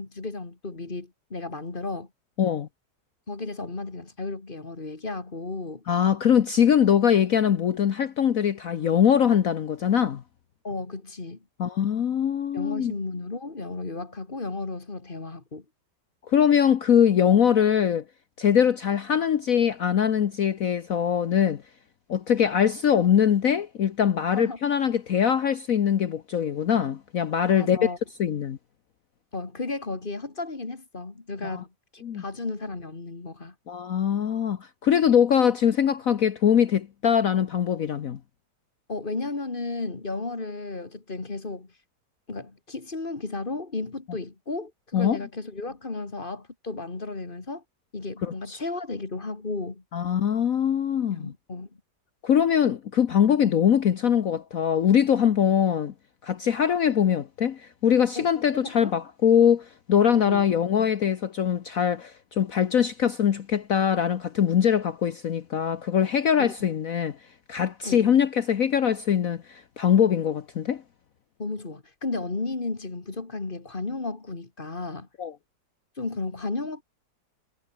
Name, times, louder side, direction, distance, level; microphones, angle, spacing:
voice 1, 0.0-2.1 3.3-5.8 10.6-11.4 12.5-15.6 24.3-24.6 27.5-28.0 29.3-33.5 38.9-41.7 42.3-47.6 47.9-49.8 51.1-51.7 58.2-58.9 60.1-60.5 66.4-66.5 67.8-68.1 71.4-75.1 76.0-76.8, left 3 dB, 30° left, 2.2 m, -34 dB
voice 2, 2.4-2.7 5.9-10.2 11.6-12.9 16.3-18.0 18.4-21.6 22.1-27.8 28.2-28.6 31.4-31.5 32.0-32.2 33.7-38.2 44.9-45.2 48.2-48.6 49.9-51.3 52.2-55.9 56.2-67.2 67.5-70.8 75.2-75.3, left 8 dB, 55° left, 1.3 m, -22 dB
omnidirectional pair, 1.9 m